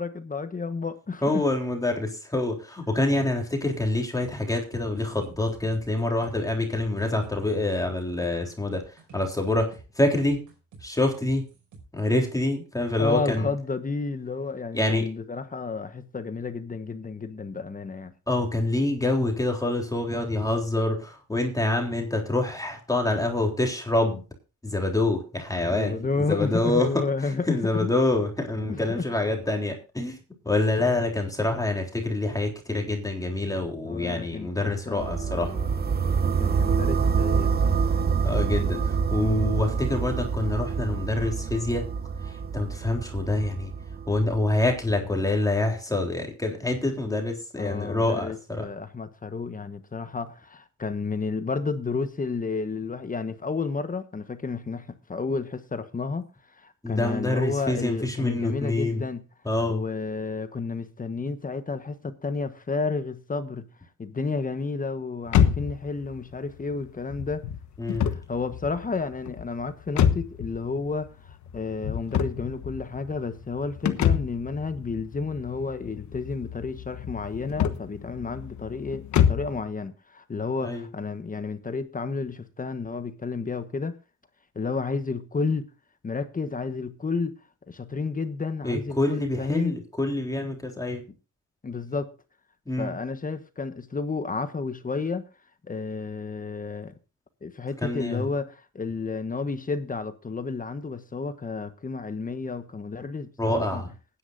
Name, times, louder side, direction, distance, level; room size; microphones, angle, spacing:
voice 1, 0.0-1.4 13.0-18.1 25.7-27.9 28.7-29.0 33.8-38.1 47.5-59.2 59.7-63.6 64.0-67.5 68.0-84.0 84.5-85.7 86.0-87.3 87.7-89.7 91.6-92.1 92.8-95.2 95.6-96.9 97.4-103.8, left 4 dB, 25° left, 1.2 m, -31 dB
voice 2, 1.2-8.8 9.1-10.4 10.8-11.4 11.9-13.5 14.7-15.1 18.3-24.2 24.6-26.9 27.5-30.2 30.5-35.5 38.2-41.9 42.3-43.7 44.1-48.7 56.8-59.0 59.5-59.8 67.8-68.1 80.6-80.8 88.6-91.0 92.7-93.0 97.8-98.3 103.4-103.9, left 2 dB, 10° left, 3.5 m, -26 dB
sound 1, 3.7-12.0, right 4 dB, 75° right, 5.9 m, -49 dB
sound 2, 35.0-44.9, right 6 dB, 30° right, 0.9 m, -26 dB
sound 3, 65.3-79.6, left 9 dB, 70° left, 1.3 m, -28 dB
20.0 x 10.0 x 2.6 m
cardioid pair, 90°, 30 cm